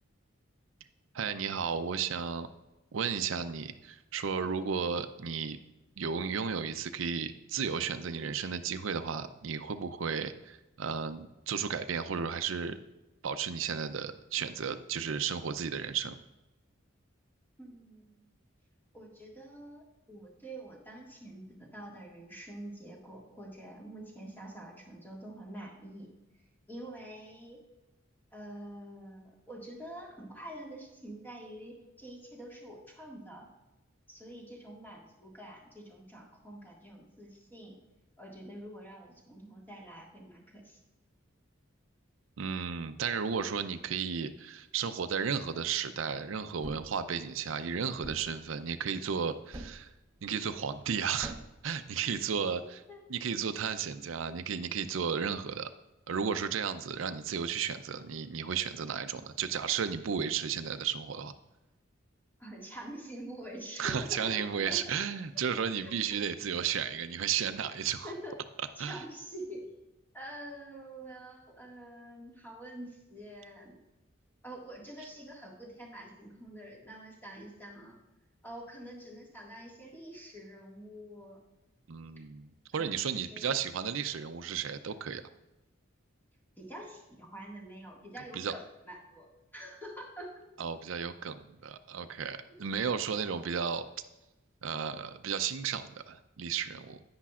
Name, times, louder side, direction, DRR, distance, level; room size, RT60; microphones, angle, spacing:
voice 1, 1.1-2.5 2.9-5.6 6.0-12.8 13.2-16.2 42.4-49.9 50.2-51.4 51.6-52.8 53.1-55.7 56.1-61.3 63.8-68.1 68.8-69.0 81.9-85.2 88.3-88.5 90.6-93.9 94.6-97.0, right 6 dB, 75° right, 10 dB, 0.5 m, -34 dB
voice 2, 17.6-18.3 18.9-26.1 26.7-27.6 28.3-33.5 34.1-37.8 38.2-40.8 52.0-53.0 62.4-65.0 65.8-66.2 68.0-68.3 68.8-69.7 70.1-73.8 74.4-78.0 78.4-81.4 82.7-83.5 86.6-90.4, right 1 dB, 10° left, -3 dB, 1.9 m, -46 dB
Thump thud, 46.6-47.0 48.0-48.4 49.5-49.9 51.2-51.6, right 1 dB, 20° right, 0.8 m, -43 dB
9.9 x 9.5 x 2.4 m, 0.99 s
head